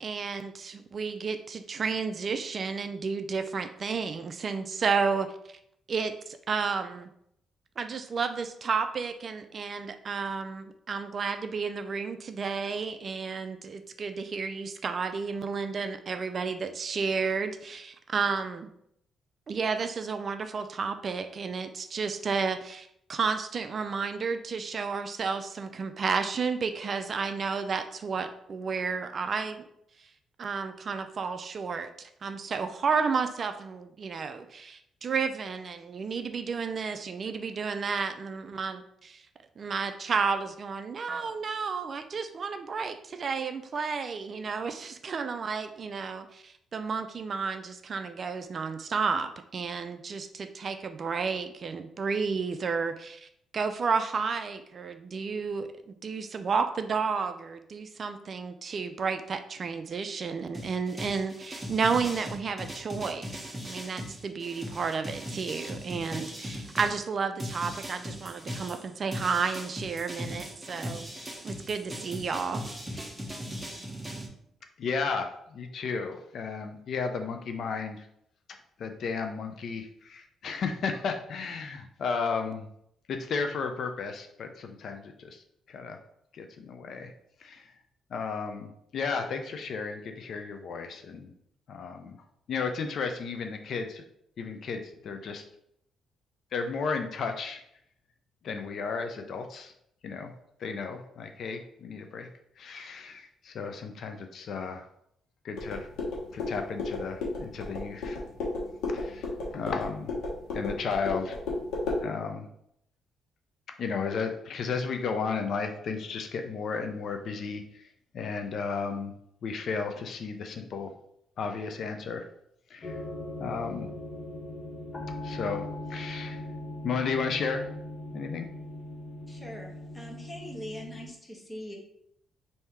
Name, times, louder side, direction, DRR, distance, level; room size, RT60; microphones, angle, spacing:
voice 1, 0.0-5.6 5.9-7.1 7.8-18.7 19.5-29.7 30.4-39.3 39.6-53.3 53.5-55.7 56.0-71.1 71.4-72.6, right 5 dB, 45° right, 8 dB, 0.4 m, -32 dB
sound 1, 60.5-67.0 67.4-74.3, equal, 10° right, 0.9 m, -39 dB
voice 2, 74.8-78.0 78.8-82.7 83.1-86.0 86.3-87.1 87.4-87.7 88.1-91.3 91.7-92.2 92.5-94.0 94.4-95.4 96.5-97.6 98.4-99.7 100.0-100.3 100.6-102.3 102.6-104.8 105.4-105.9 106.3-108.2 108.9-109.3 109.5-110.1 110.5-111.4 112.0-112.5 113.8-117.9 118.1-119.1 119.4-120.9 121.4-122.3 122.7-123.0 123.4-123.9 125.2-126.4 126.8-127.7 128.1-128.5, left 5 dB, 60° left, 6 dB, 0.5 m, -34 dB
sound 2, 105.6-112.0, left 2 dB, 85° left, 1.3 m, -34 dB
sound 3, 122.8-131.1, left 1 dB, 35° left, 0.9 m, -40 dB
voice 3, 129.3-131.8, equal, 15° left, 0 dB, 1.1 m, -42 dB
3.4 x 2.7 x 4.5 m, 0.73 s
cardioid pair, 90°, 0 cm